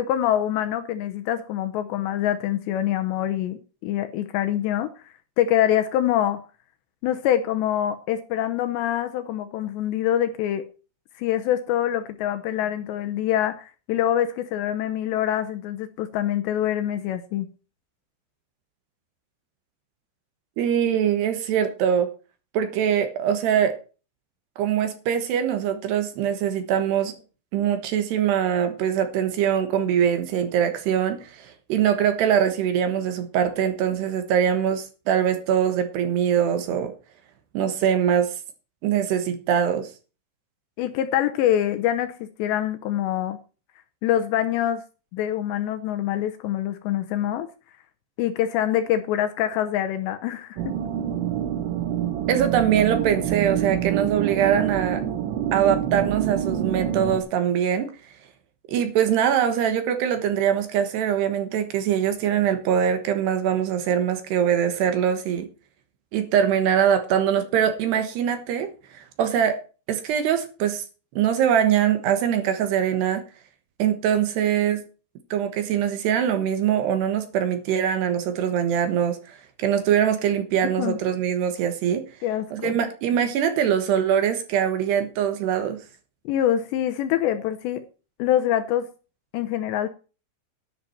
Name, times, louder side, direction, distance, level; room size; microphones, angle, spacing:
voice 1, 0.0-4.9 5.4-6.4 7.0-10.7 11.2-17.5 40.8-43.4 44.0-44.8 45.1-47.5 48.2-50.7 80.8-81.0 82.2-82.7 86.3-87.8 88.2-88.9 89.3-89.9, left 11 dB, 75° left, 2.7 m, -25 dB
voice 2, 20.6-22.1 22.5-23.8 24.6-27.1 27.5-36.9 37.5-38.3 38.8-39.9 52.3-55.0 55.5-57.9 58.7-65.5 66.1-69.6 69.9-70.8 71.2-73.2 73.8-74.8 75.3-82.0 82.5-85.8, right 9 dB, 65° right, 3.1 m, -23 dB
sound 1, 50.6-57.2, right 10 dB, 85° right, 3.9 m, -27 dB
11.0 x 10.5 x 4.4 m
omnidirectional pair, 5.7 m